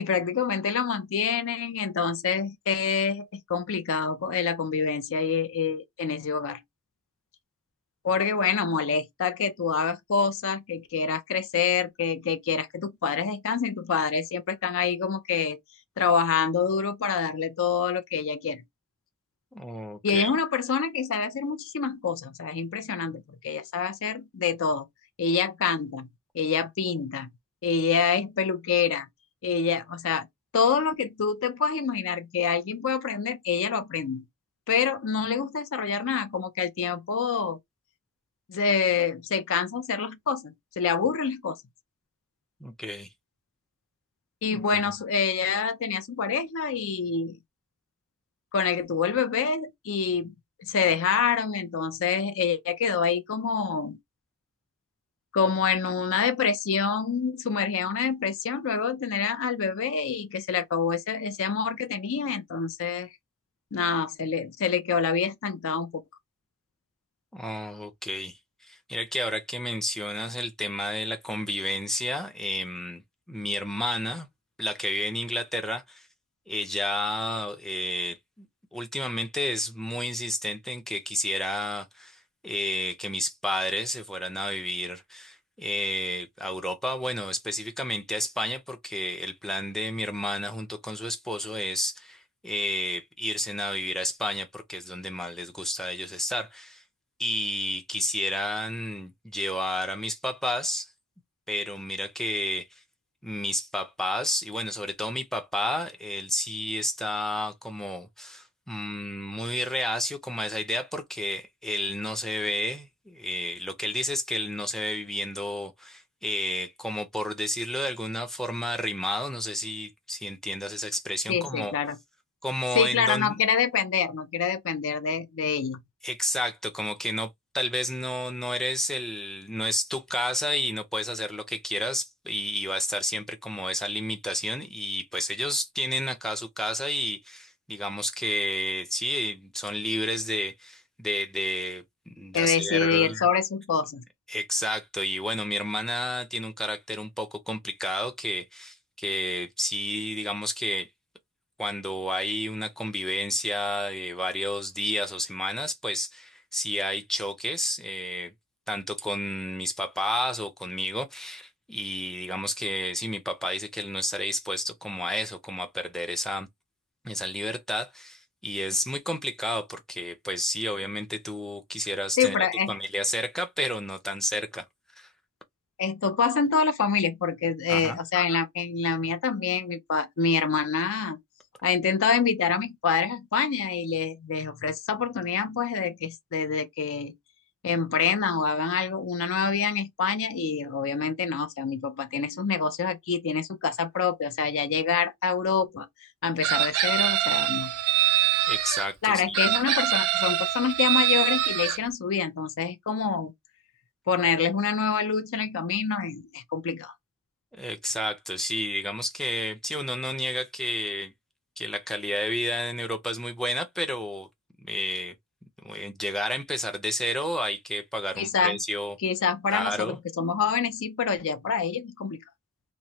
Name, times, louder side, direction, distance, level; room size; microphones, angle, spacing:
voice 1, 0.0-6.6 8.0-15.6 16.0-18.6 20.0-24.9 25.2-26.1 26.3-27.3 27.6-29.1 29.4-30.3 30.5-34.2 34.7-37.6 38.5-41.6 44.4-47.4 48.5-50.3 50.7-54.0 55.3-63.1 63.7-66.0 121.3-122.0 122.7-125.8 142.3-144.0 172.2-172.7 175.8-181.2 181.6-187.1 187.6-195.9 196.2-197.7 199.0-203.3 204.1-206.9 218.2-218.6 219.0-222.2, left 6 dB, 60° left, 0.5 m, -26 dB
voice 2, 19.5-20.3 42.6-43.1 44.5-44.8 67.3-73.0 73.3-74.3 74.6-76.0 76.5-78.5 78.7-96.8 97.2-100.9 101.5-102.7 103.2-121.7 122.4-123.4 126.0-127.3 127.5-143.2 144.3-150.9 151.6-158.3 158.7-166.5 167.0-172.4 172.7-174.6 175.0-175.1 177.7-178.0 198.5-199.5 207.6-211.1 211.6-214.3 214.6-215.1 215.6-218.9 219.5-220.0, left 1 dB, ahead, 0.5 m, -31 dB
Chicken rooster, 196.4-198.9 199.3-201.8, right 13 dB, 85° right, 0.5 m, -24 dB
3.0 x 2.1 x 2.7 m
head